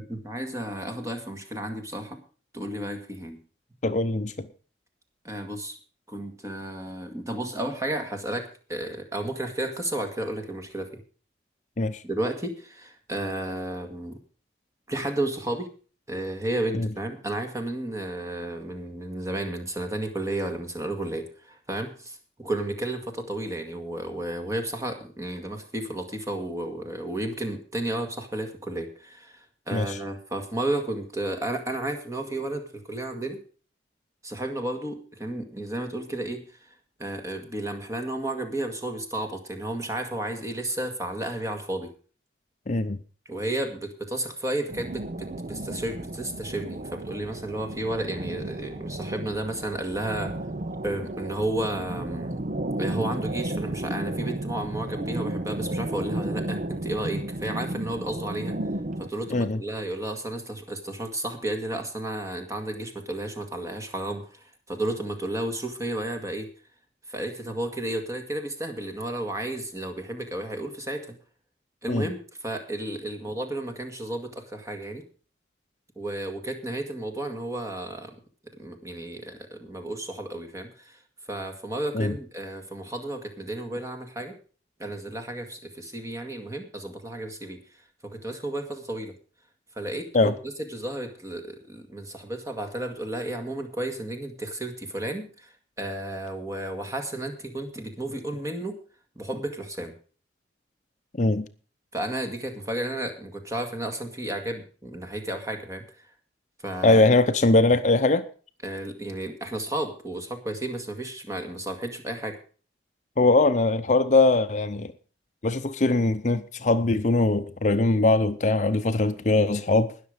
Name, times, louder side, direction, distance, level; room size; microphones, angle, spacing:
voice 1, 0.0-2.2 2.5-3.4 5.2-5.8 6.1-11.0 12.0-14.2 14.9-15.7 16.1-33.4 34.2-36.7 37.0-41.9 43.3-50.4 50.8-52.4 52.8-58.6 59.0-66.5 67.1-71.1 71.8-75.0 76.0-78.1 78.6-81.0 81.3-84.4 84.8-87.6 88.0-89.1 89.8-98.8 99.2-99.9 101.9-105.8 106.6-107.0 108.6-112.4, right 1 dB, 15° right, 1.9 m, -32 dB
voice 2, 3.8-4.5 11.8-12.0 16.7-16.9 29.7-30.0 42.7-43.0 59.3-59.6 71.9-72.1 81.9-82.1 90.1-90.3 101.2-101.5 106.8-108.3 113.2-114.9 115.4-119.9, left 2 dB, 40° left, 0.7 m, -21 dB
sound 1, 44.7-59.1, right 1 dB, 45° right, 0.7 m, -33 dB
20.0 x 6.7 x 5.1 m
head